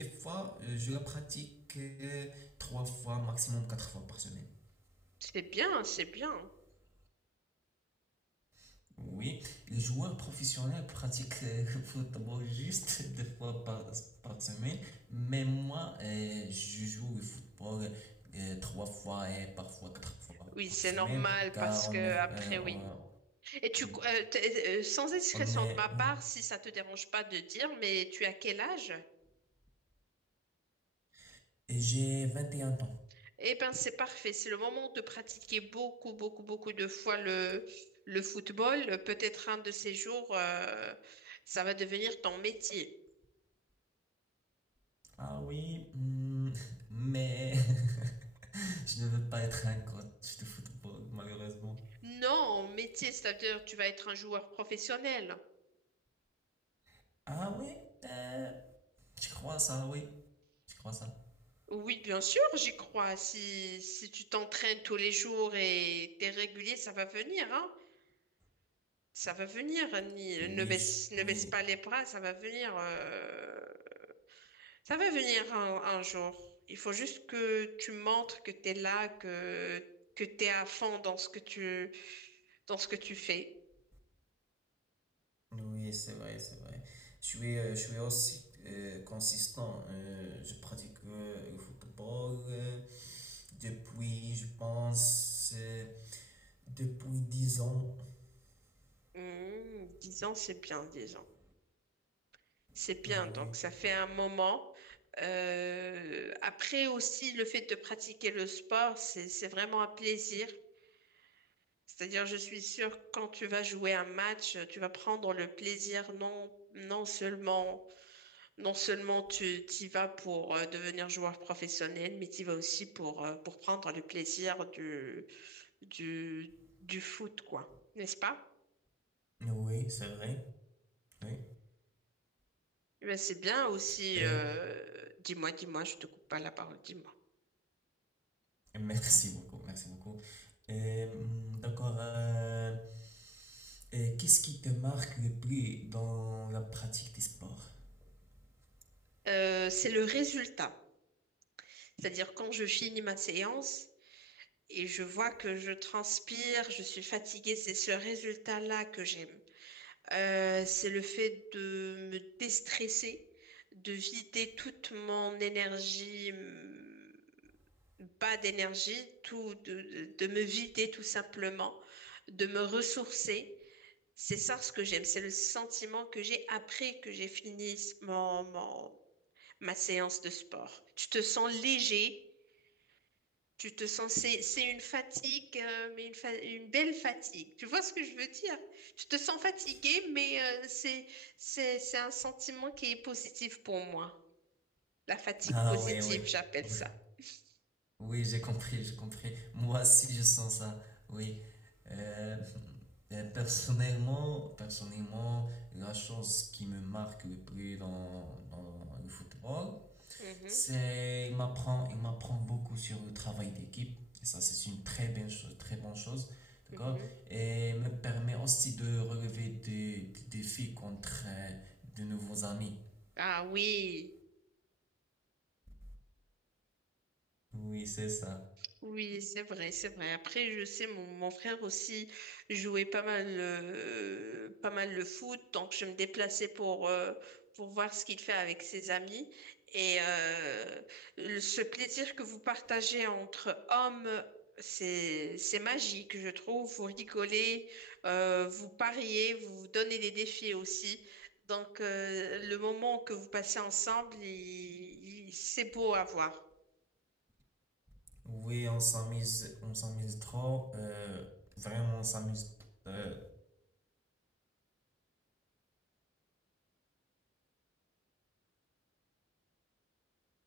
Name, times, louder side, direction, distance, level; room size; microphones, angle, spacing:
voice 1, 0.0-4.5 8.5-23.0 23.8-23.9 25.3-26.1 31.1-31.4 31.7-33.0 45.2-51.9 56.9-57.0 57.3-58.7 59.2-60.2 60.7-61.2 70.4-71.5 85.5-98.2 103.0-103.6 129.4-130.5 131.2-131.5 133.8-134.5 138.7-148.1 189.7-189.8 195.5-196.3 196.6-196.8 198.0-202.8 203.1-222.8 227.5-228.5 258.2-261.3 261.6-262.5 262.8-263.3, right 1 dB, 15° right, 1.9 m, -38 dB
voice 2, 5.2-6.5 20.6-22.8 23.4-29.0 33.4-42.9 52.0-55.4 61.7-67.7 69.1-73.7 74.3-76.4 76.7-79.8 80.2-82.4 82.7-83.4 99.1-101.2 102.8-110.6 112.0-126.5 126.8-127.7 127.9-128.4 133.0-136.0 136.3-137.1 149.2-150.7 151.6-167.1 168.0-173.9 174.2-178.9 179.4-182.1 183.6-194.2 195.1-196.9 197.2-197.4 210.2-210.6 216.7-217.1 223.2-224.1 228.8-244.2 244.6-256.4, right 5 dB, 55° right, 0.7 m, -36 dB
21.0 x 9.0 x 2.7 m
head